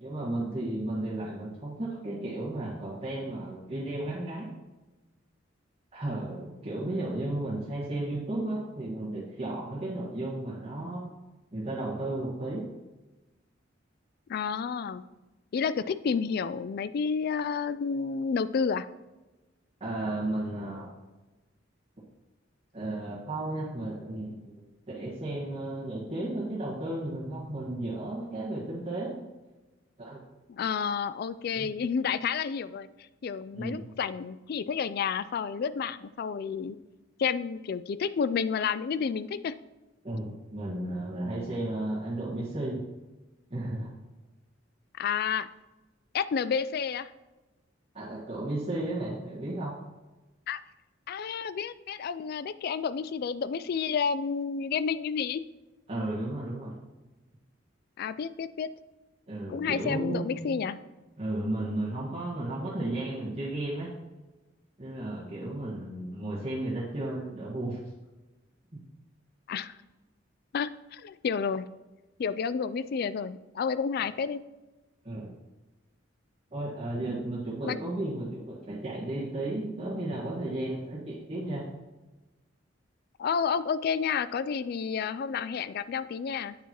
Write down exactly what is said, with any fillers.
Nhưng mà mình thì mình thì lại mình không thích cái kiểu mà content mà video ngắn ngắn. Ờ, kiểu ví dụ như mình hay xem YouTube á, thì mình được chọn mấy cái nội dung mà nó người ta đầu tư một tí. À, ý là kiểu thích tìm hiểu mấy cái ờ, đầu tư à? À, mình ờ, ờ, không nha, mình để xem ờ, giải trí với cái đầu tư thì mình không, mình dở cái về kinh tế. Đó. Ờ, ok, đại khái là hiểu rồi. Hiểu Ừ. mấy lúc rảnh thì thích ở nhà sau rồi lướt mạng sau rồi xem, kiểu chỉ thích một mình mà làm những cái gì mình thích thôi. Ừ. Mình ờ, mình hay xem ờ, Anh Độ Messi. À, ét en bê xê á? À, Độ Messi ấy này, bạn biết không? À, à biết biết ông, à, biết cái anh đội Messi đấy, đội Messi um, gaming cái gì? Ừ, đúng rồi, đúng rồi. À, biết biết biết, cũng Ừ, hay kiểu xem đội Messi nhỉ. ừ, mình mình không có mình không có thời gian mình chơi game á, nên là kiểu mình ngồi xem người ta chơi đỡ buồn. À, hiểu rồi, hiểu cái ông đội Messi này rồi, ông ấy cũng hài phết đi. Ừ. Thôi à, giờ mình chuẩn bị Mà có việc, mình chuẩn bị phải chạy đi tí, có khi nào có thời gian mình nói chuyện tiếp nha. ô ô ok nha, có gì thì à, hôm nào hẹn gặp nhau tí nha.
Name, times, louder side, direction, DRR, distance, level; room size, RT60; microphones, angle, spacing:
voice 1, 0.0-4.5 5.9-11.0 11.5-12.6 19.8-20.9 22.7-24.5 24.9-29.2 30.0-30.2 31.5-31.7 33.6-33.8 40.0-42.8 43.5-43.9 47.9-49.7 55.9-56.7 59.3-60.5 61.2-63.9 64.8-67.8 75.0-75.3 76.5-81.6, right 1 dB, 30° right, -7 dB, 1.6 m, -34 dB
voice 2, 14.3-15.0 15.5-18.9 30.5-32.9 33.2-36.8 37.2-39.5 45.0-45.5 46.1-47.1 50.5-50.6 51.1-55.4 58.0-58.7 59.5-60.8 69.5-69.7 70.5-71.7 72.2-74.4 77.6-77.8 83.2-86.6, left 6 dB, 55° left, 15 dB, 0.3 m, -30 dB
8.6 x 6.9 x 3.0 m, 1.1 s
head